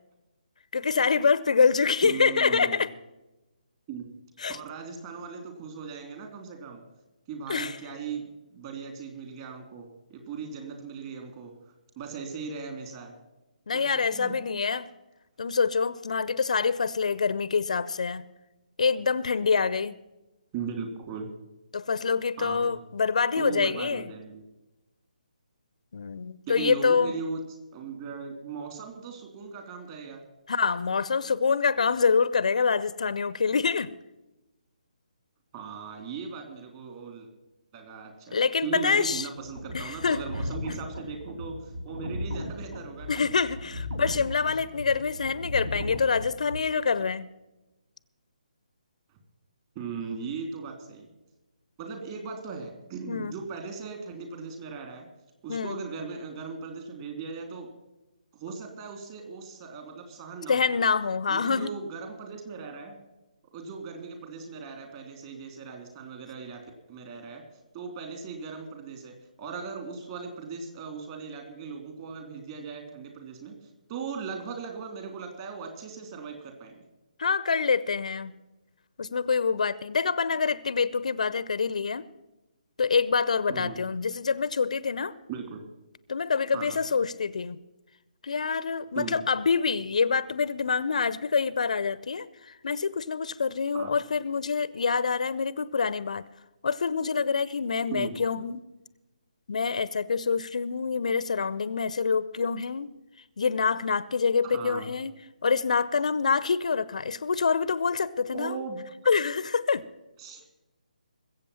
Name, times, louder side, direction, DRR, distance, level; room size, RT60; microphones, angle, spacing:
voice 1, 0.7-2.9 4.4-4.6 7.5-7.8 13.7-14.9 15.4-18.2 18.8-20.0 21.7-24.0 25.9-27.1 30.5-33.9 38.3-39.3 39.7-40.2 43.1-47.3 53.1-53.4 55.5-55.8 60.5-61.7 77.2-78.3 79.0-82.0 82.8-85.1 86.1-87.6 88.2-96.3 96.6-98.6 99.5-102.9 103.4-105.1 105.4-108.6 109.1-109.8, left 5 dB, 55° left, 18 dB, 0.6 m, -26 dB
voice 2, 2.0-2.8 3.9-4.1 4.5-6.8 7.3-11.5 12.0-13.1 13.7-13.8 14.1-14.3 20.5-21.3 22.4-22.8 23.4-24.4 26.5-27.4 27.7-30.2 35.5-37.3 37.7-43.2 49.7-51.1 51.8-55.1 55.4-57.7 58.3-60.7 61.3-63.0 63.5-66.6 66.9-67.4 67.7-73.6 73.9-76.8 83.5-83.8 85.3-85.6 86.5-86.8 88.9-89.2 93.7-93.9 97.9-98.1 104.4-104.9 108.3-108.8 110.2-110.5, right 5 dB, 30° right, 4 dB, 3.4 m, -38 dB
sound 1, 39.4-46.6, left 1 dB, 70° right, 3.4 m, -36 dB
21.5 x 8.2 x 5.7 m, 1.0 s
figure-of-eight pair, 140°, 4 cm